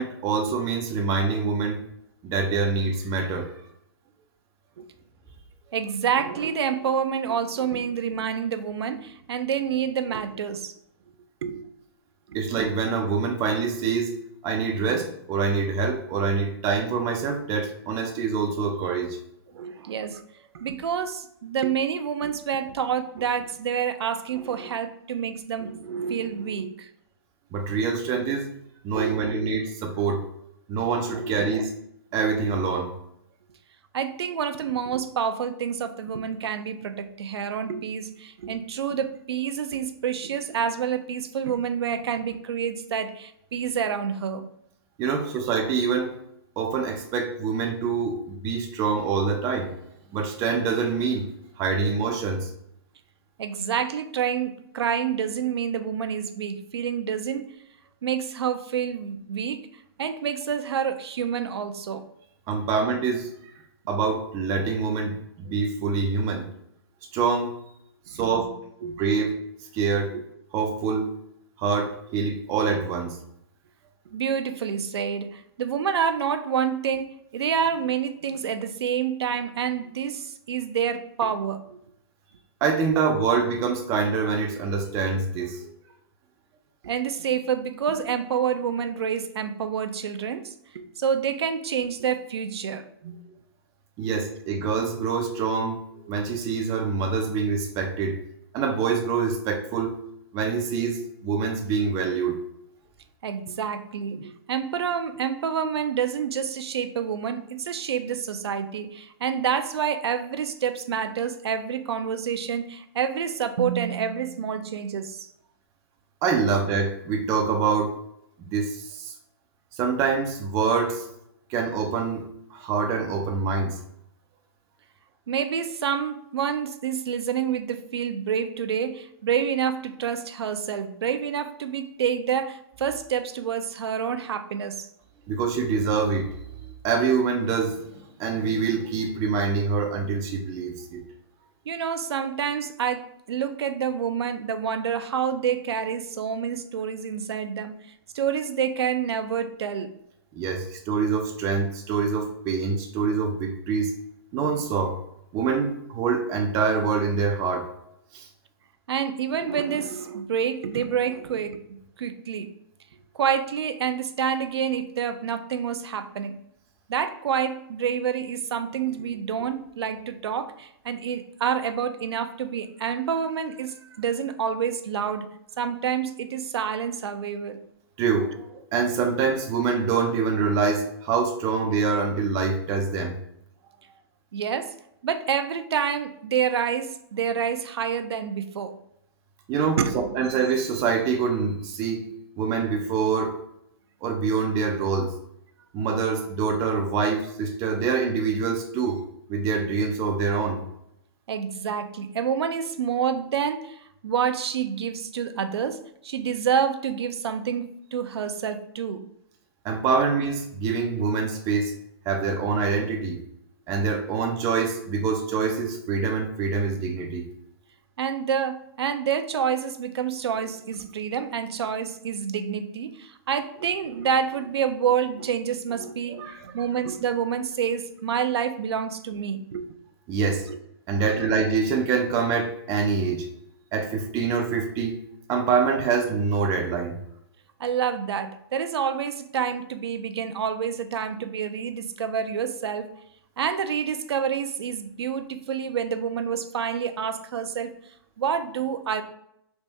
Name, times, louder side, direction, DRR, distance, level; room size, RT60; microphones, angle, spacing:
voice 1, 0.0-1.8 2.2-3.5 12.3-19.2 27.5-28.5 28.8-30.2 30.7-31.7 32.1-33.0 45.0-46.2 46.6-49.7 50.1-51.3 51.6-52.5 62.5-63.3 63.9-66.5 67.1-67.6 68.1-68.5 68.8-69.4 69.7-70.1 70.5-71.1 71.6-73.2 82.6-85.7 93.3-93.4 94.0-98.2 98.5-100.0 100.3-102.4 116.2-118.0 118.4-119.1 119.7-121.1 121.5-123.8 135.3-136.3 136.6-141.0 150.3-153.9 154.3-155.0 155.3-157.7 158.1-158.3 178.0-183.2 189.5-192.1 192.4-193.3 194.0-195.1 195.7-199.0 199.3-200.7 209.6-211.7 212.1-213.2 213.7-217.3 226.1-226.4 230.1-230.5 230.9-233.3 233.7-235.0 235.3-237.0, right 5 dB, 25° right, 3 dB, 0.5 m, -25 dB
voice 2, 5.7-10.7 11.4-11.6 12.3-12.4 14.8-15.0 19.5-20.2 20.5-26.9 28.9-29.5 31.1-31.7 33.9-44.5 53.4-57.5 58.0-59.7 60.0-62.1 68.1-68.4 68.8-69.2 70.1-70.2 74.1-81.8 86.8-93.2 103.2-115.3 125.3-134.9 141.7-147.8 148.1-149.9 154.4-154.5 158.9-161.6 162.0-162.5 163.1-166.4 166.9-175.3 175.6-177.6 184.3-184.7 185.0-188.8 189.8-190.1 201.3-203.8 204.0-209.1 218.0-229.7 230.5-230.6 231.1-231.3 237.6-243.0 243.4-247.7 248.2-249.0, right 8 dB, 75° right, 10 dB, 0.5 m, -28 dB
3.5 x 2.6 x 4.0 m, 0.76 s
hypercardioid pair, 145°, 14 cm